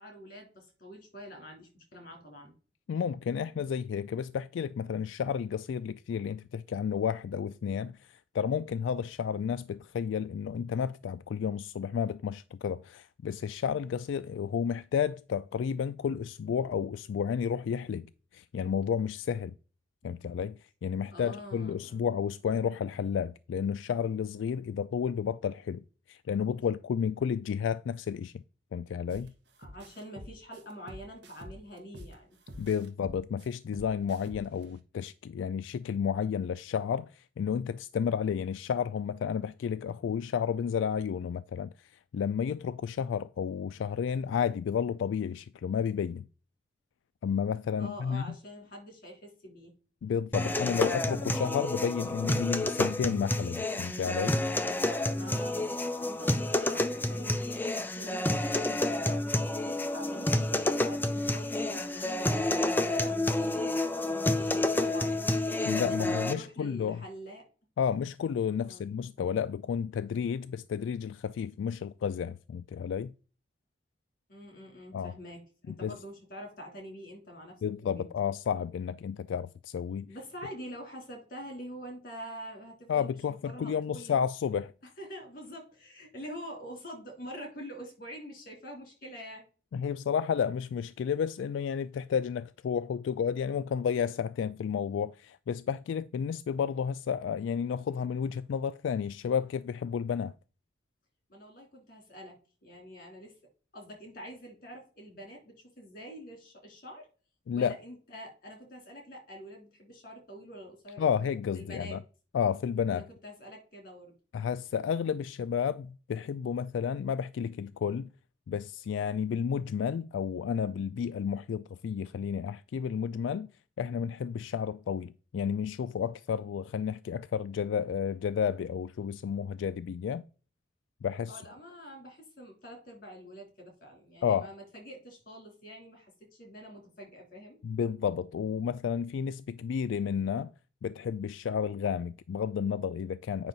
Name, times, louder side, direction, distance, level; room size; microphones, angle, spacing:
voice 1, 0.0-2.5 21.1-22.0 29.6-32.4 47.8-49.7 55.1-59.3 59.6-65.2 65.8-67.4 68.5-68.9 74.3-78.0 80.1-83.2 83.4-84.2 85.0-89.4 101.3-103.4 103.7-107.1 107.5-111.1 111.5-112.0 112.9-114.1 131.3-137.6, equal, 50° left, 3.2 m, -46 dB
voice 2, 2.9-19.5 20.0-28.3 28.7-29.3 32.6-46.3 47.2-48.2 50.0-54.4 65.6-67.0 67.8-73.1 74.9-75.1 75.7-75.9 77.6-80.1 82.9-84.7 89.7-100.3 107.5-107.8 111.0-112.0 112.3-113.1 114.3-118.1 118.5-123.5 123.8-130.2 131.0-131.4 134.2-134.5 137.6-140.5 140.8-143.5, left 7 dB, 90° left, 0.3 m, -31 dB
sound 1, 29.1-29.3 29.6-32.1 32.5-34.6, equal, 65° right, 1.2 m, -47 dB
sound 2, 50.3-66.3, left 1 dB, 10° left, 0.5 m, -29 dB
8.9 x 5.6 x 3.9 m
head